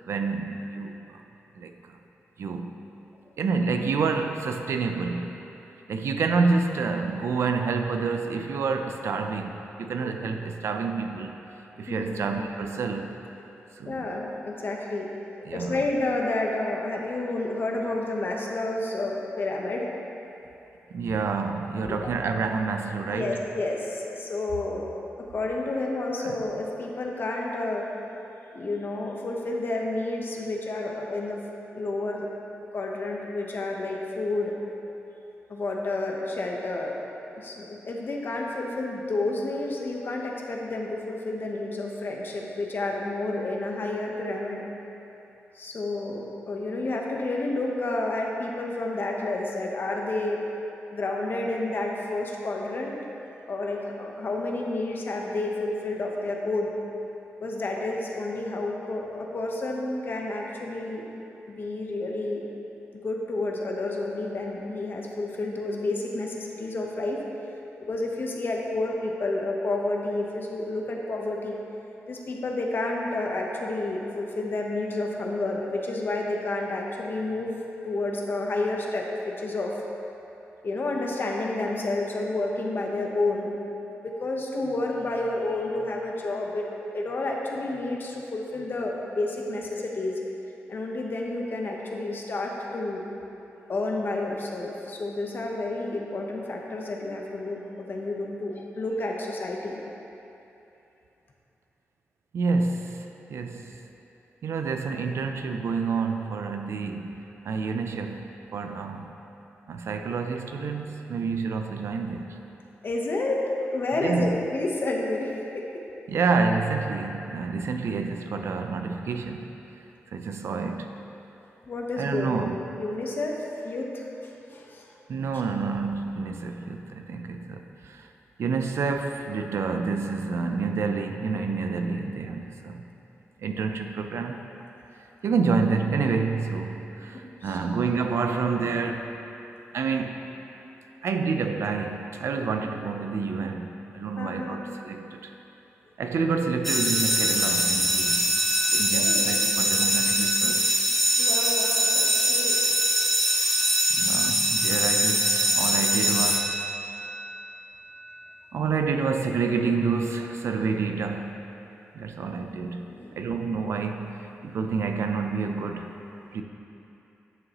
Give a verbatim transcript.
when you like you you know like you are sustainable. Like you cannot just uh, go and help others if you are starving. You cannot help starving people if you are starving yourself. So Yeah, exactly. yeah. Aside uh, that, uh, have you heard about the Maslow's uh, pyramid? Yeah, you're talking about Abraham Maslow, Yes, right? yes. So, according to him, also, if people can't, uh, you know, fulfill their needs, which are in the f- lower quadrant, which are like food, water, shelter. So if they can't fulfill those needs, you can't expect them to fulfill the needs of friendship, which are more in a higher pyramid. So, uh, you know, you have to really look uh, at people from that lens, that are they grounded in that first quadrant, or like h- how many needs have they fulfilled of their own? Because that is only how per- a person can actually be really good towards others, only when he has fulfilled those basic necessities of life. Because if you see at poor people, uh, poverty, if you s- look at poverty, these people, they can't uh, actually fulfill their needs of hunger, which is why they can't actually move towards a higher step, which is of, you know, understanding themselves and working by their own. Because to work by your own, to have a job, it, it all actually needs to fulfill the basic necessities, and only then you can actually start to earn by yourself. So these are very important factors that you have to look when you look to look at society. Yes, yes. You know, there's an internship going on for the uh, UNICEF for uh, uh, psychology students. Maybe you should also join there. Is it? Where is it? Yes. Please send me. Yeah, recently, uh, recently I just got a notification, so I just saw it. What I is don't going on? know. UNICEF? Youth? No, no, no, not UNICEF Youth. I think it's a UNICEF. Did uh, this is uh, New Delhi? You know, in New Delhi they have this uh, internship program. You can join there anyway. So, uh, going apart from there, I mean, I did apply. I was wanted to go to the U N. I don't know why I Uh-huh. got selected. Actually, got selected in the Kerala in the Indian Society for Democratic Research. Wow, wow, that's great. Uh, there, I just all I did was all I did was segregating those survey data. That's all I did. I don't know why people think I cannot be a good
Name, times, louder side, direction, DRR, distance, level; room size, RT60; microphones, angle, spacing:
voice 1, 0.1-1.2 1.6-1.9 2.4-2.7 3.4-5.3 5.9-11.3 11.8-13.1 13.8-14.1 15.5-15.8 20.9-23.4 26.2-26.4 102.3-103.8 104.4-109.1 109.7-112.4 114.0-114.3 116.1-119.5 120.1-120.9 122.0-122.5 125.1-128.1 128.4-132.8 133.4-134.4 135.2-139.2 139.7-140.2 141.0-145.3 146.0-148.3 148.7-150.8 153.9-157.0 158.5-161.4 161.9-162.8 163.1-166.0 166.3-166.4, right 4 dB, 75° right, 5 dB, 0.5 m, -28 dB
voice 2, 11.9-12.2 13.9-15.1 15.4-19.9 21.8-22.1 23.0-24.9 25.3-27.9 28.5-31.4 31.7-32.3 32.7-34.5 35.5-37.0 37.4-44.6 45.5-50.5 50.9-53.0 53.5-56.8 57.4-61.0 61.5-62.4 62.9-67.2 67.9-71.6 72.1-77.6 77.8-79.7 80.6-83.5 83.9-86.7 86.9-90.2 90.7-93.0 93.7-99.8 112.8-113.4 113.7-115.8 121.7-122.5 122.8-124.9 137.1-137.6 144.2-144.8 148.9-149.3 151.2-152.6 162.9-163.1, left 2 dB, 50° left, 0 dB, 1.0 m, -30 dB
sound 1, 146.6-157.1, equal, ahead, 0.7 m, -23 dB
11.0 x 6.6 x 3.0 m, 3.0 s
wide cardioid pair, 105°, 5 cm